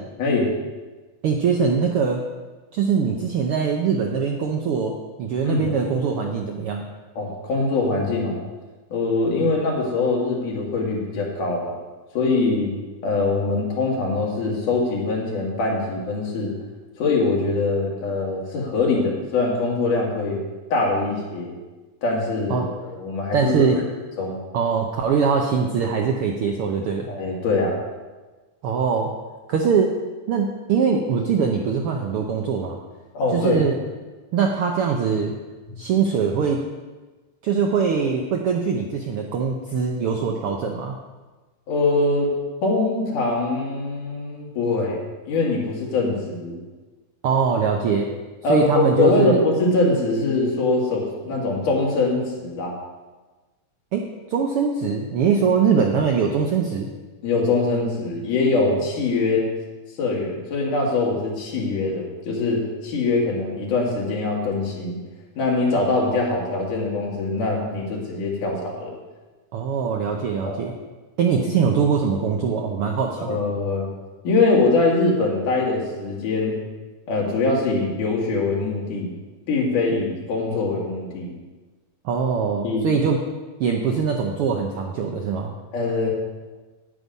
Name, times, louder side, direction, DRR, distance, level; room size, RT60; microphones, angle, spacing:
voice 1, 1.2-2.2 2.7-6.9 22.5-22.7 23.3-23.9 24.5-27.1 28.6-29.1 29.5-29.9 30.3-32.8 33.3-33.8 34.3-35.4 35.8-36.6 37.4-41.0 47.2-48.1 48.5-49.4 53.9-56.9 69.5-70.7 71.2-73.4 82.0-83.2 83.6-85.5, right 6 dB, 75° right, 1 dB, 1.2 m, -22 dB
voice 2, 7.2-8.4 8.9-11.7 12.1-12.7 13.0-16.5 17.0-20.4 20.7-21.5 22.0-22.6 23.0-23.8 24.2-24.4 27.1-27.8 33.1-33.6 35.7-35.8 41.7-42.3 42.6-45.0 45.3-46.6 48.4-52.8 57.2-59.5 60.0-65.0 65.4-68.9 70.4-70.7 73.2-73.9 74.2-76.6 77.1-79.1 79.5-81.4 82.6-82.9 85.7-86.1, left 3 dB, 90° left, -3 dB, 3.7 m, -23 dB
9.8 x 9.3 x 5.4 m, 1.3 s
omnidirectional pair, 3.5 m